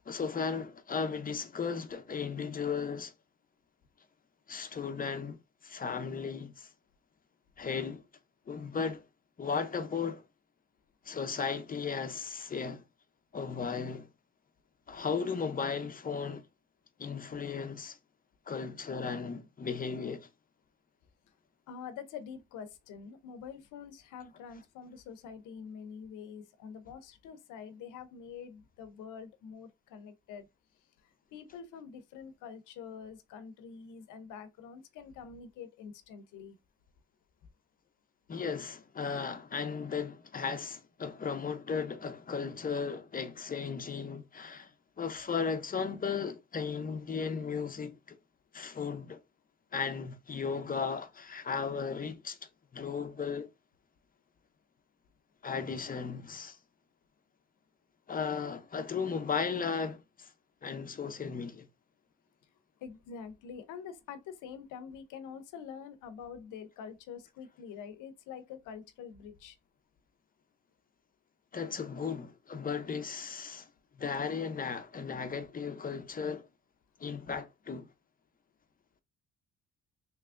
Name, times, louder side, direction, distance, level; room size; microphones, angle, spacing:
voice 1, 0.1-3.1 4.5-6.7 7.6-8.0 8.5-9.0 9.4-10.2 11.0-12.8 13.3-14.1 14.9-16.4 17.0-18.0 18.5-20.3 38.3-44.7 45.0-48.2 48.5-49.2 49.7-52.4 52.7-53.5 55.4-56.6 58.1-60.3 60.6-61.7 71.5-73.7 74.0-76.5 77.0-77.9, left 5 dB, 30° left, 0.5 m, -35 dB
voice 2, 21.7-30.5 31.3-36.6 62.8-69.6, left 7 dB, 85° left, 0.6 m, -46 dB
3.4 x 3.0 x 2.4 m
cardioid pair, 90°, 30 cm